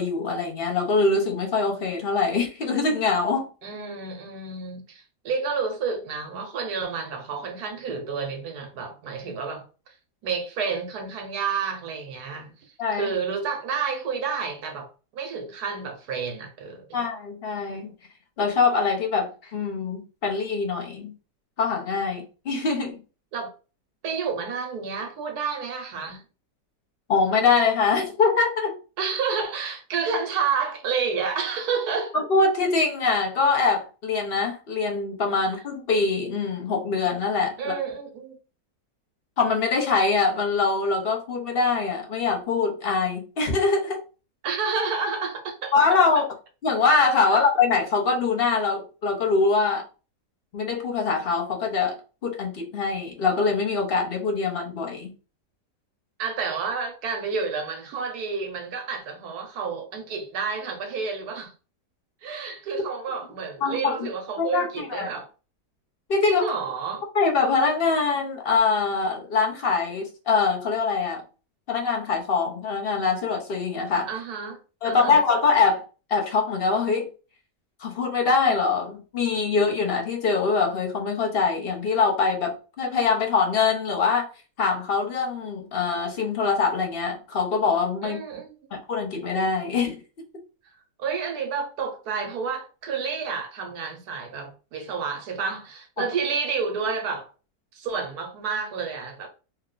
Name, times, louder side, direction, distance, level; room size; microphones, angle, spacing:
voice 1, 0.0-3.5 12.8-13.1 16.9-17.9 18.4-21.1 21.6-23.0 27.1-28.7 32.1-37.7 39.4-44.0 45.7-46.2 46.6-49.8 50.5-55.1 63.6-64.0 64.4-65.1 66.1-66.6 67.1-71.2 71.7-74.1 74.8-75.8 76.1-77.1 77.8-84.3 84.6-88.2 88.7-90.0 96.0-96.1, left 4 dB, 45° left, 0.8 m, -23 dB
voice 2, 3.6-9.7 10.2-12.5 12.9-17.0 23.3-23.5 24.0-26.2 29.0-32.1 37.6-38.4 44.4-45.7 47.3-47.4 56.2-61.5 62.2-65.3 66.2-67.0 74.1-74.6 74.8-75.2 88.0-88.5 91.0-97.3 97.7-99.3, right 5 dB, 70° right, 1.2 m, -30 dB
3.3 x 2.3 x 3.7 m
omnidirectional pair, 1.8 m